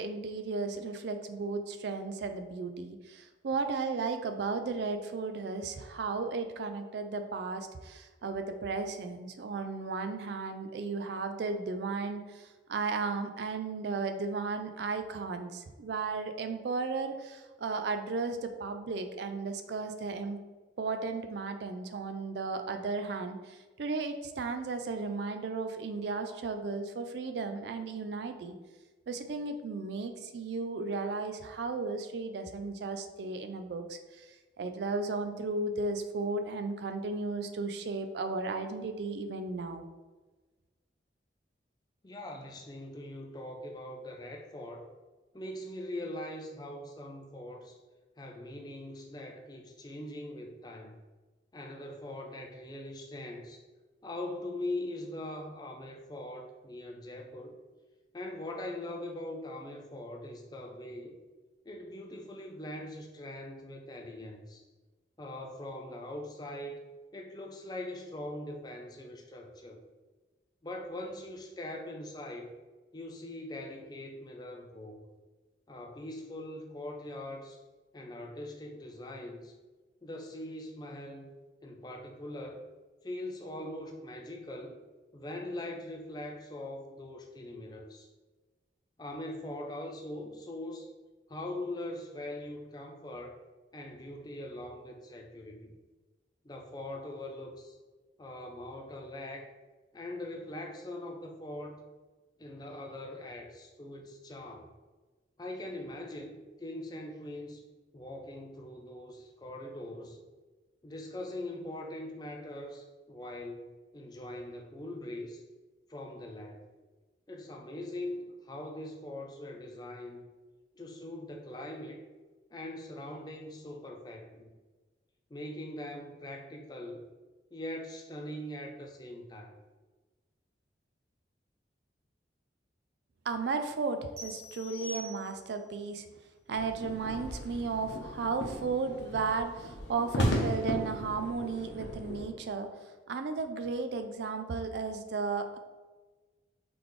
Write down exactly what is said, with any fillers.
Interiors reflects both strengths and the beauty. What I like about the Red Fort is how it connected the past uh, with the present. On one hand, you have the divine I am and uh, divine icons, where emperor uh, addressed the public and discussed the important matters. On the other hand, today it stands as a reminder of India's struggles for freedom and unity. Visiting it makes you realize how history doesn't just stay in a books. It lives on through this fort and continues to shape our identity even now. Yeah, listening to you talk about the Red Fort makes me realize how some forts have meanings that keeps changing with time. Another fort that really stands out to me is the Amer Fort near Jaipur. And what I love about Amer Fort is the way it beautifully blends strength with elegance. Uh, from the outside, it looks like a strong defensive structure, but once you step inside, you see delicate mirror work, uh, peaceful courtyards, and artistic designs. The Sheesh Mahal, in particular, feels almost magical when light reflects off those tiny mirrors. Amer Fort also shows how rulers valued comfort and beauty along with security. The fort overlooks uh, Mount Lake, and the reflection of the fort in the other adds to its charm. I can imagine kings and queens walking through those corridors, discussing important matters while enjoying the cool breeze from the lake. It's amazing how these forts were designed to suit the climate and surroundings so perfectly, making them practical yet stunning at the same time. Amar Fort is truly a masterpiece and it reminds me of how food were often built in harmony with nature. Another great example is the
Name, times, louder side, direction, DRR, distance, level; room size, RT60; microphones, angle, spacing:
voice 1, 0.0-20.4 20.8-28.5 29.1-39.9 133.3-136.1 136.5-145.6, right 4 dB, 70° right, 8 dB, 0.3 m, -35 dB
voice 2, 42.0-44.9 45.3-47.8 48.2-51.0 51.5-53.6 54.0-57.6 58.1-61.2 61.7-64.6 65.2-66.8 67.1-69.8 70.6-72.5 72.9-75.0 75.7-77.6 77.9-79.5 80.0-81.3 81.6-82.6 83.0-84.8 85.1-88.1 89.0-90.9 91.3-93.4 93.7-95.7 96.4-97.8 98.2-99.5 99.9-101.8 102.4-104.7 105.4-107.6 107.9-110.2 110.8-115.4 115.9-116.7 117.3-120.2 120.8-122.0 122.5-124.5 125.3-127.0 127.5-129.6, left 1 dB, 20° left, 2 dB, 0.4 m, -42 dB
sound 1, 134.2-135.7, equal, 35° right, 0.8 m, -45 dB
sound 2, 136.5-142.2, equal, 80° left, 0.8 m, -35 dB
3.9 x 3.3 x 3.1 m, 1.3 s
head